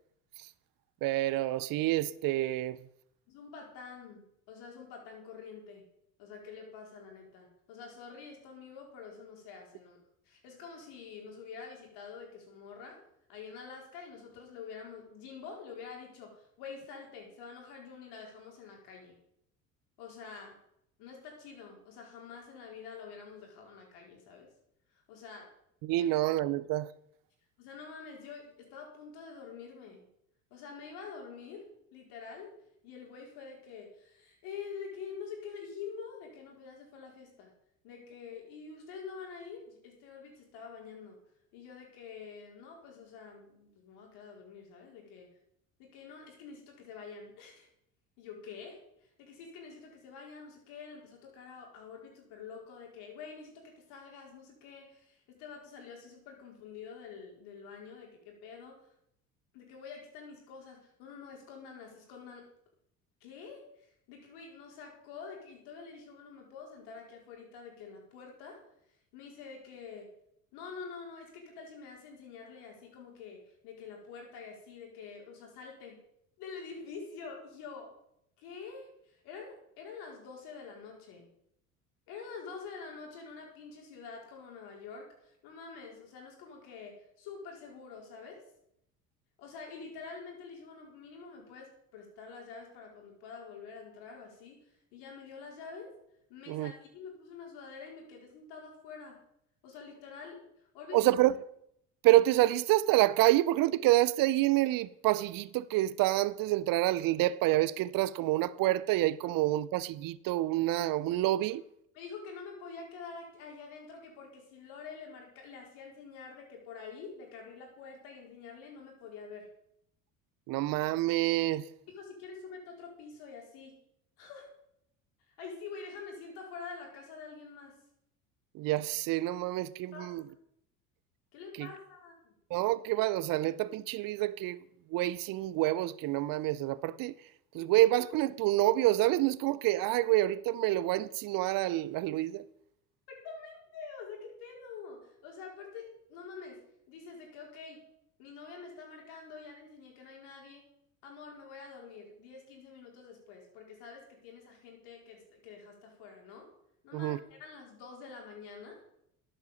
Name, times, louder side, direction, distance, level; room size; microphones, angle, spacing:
voice 1, 1.0-2.8 25.8-26.9 96.5-96.7 100.9-101.3 102.0-111.6 120.5-121.7 128.5-130.2 131.6-131.7 132.5-134.6 134.9-137.1 137.5-142.4 156.9-157.2, right 16 dB, 50° right, 0.7 m, -28 dB
voice 2, 3.3-5.9 6.2-10.0 10.2-13.0 13.3-19.2 20.0-20.6 21.0-24.5 24.9-25.5 26.0-26.1 27.6-30.0 30.5-32.6 32.8-37.5 37.8-41.2 41.5-45.3 45.8-47.7 48.2-48.8 49.2-58.9 59.5-62.5 63.2-68.6 69.1-70.1 70.5-76.0 76.4-78.0 78.4-81.3 82.1-88.4 89.4-95.9 96.3-99.2 99.6-101.1 111.9-119.5 121.9-123.8 124.2-124.5 125.3-127.8 129.9-130.1 131.3-132.4 137.5-137.8 143.1-147.8 148.2-150.6 151.0-156.5 156.8-158.8, left 5 dB, 65° left, 4.6 m, -47 dB
11.0 x 9.0 x 7.0 m
hypercardioid pair, 70°, 42 cm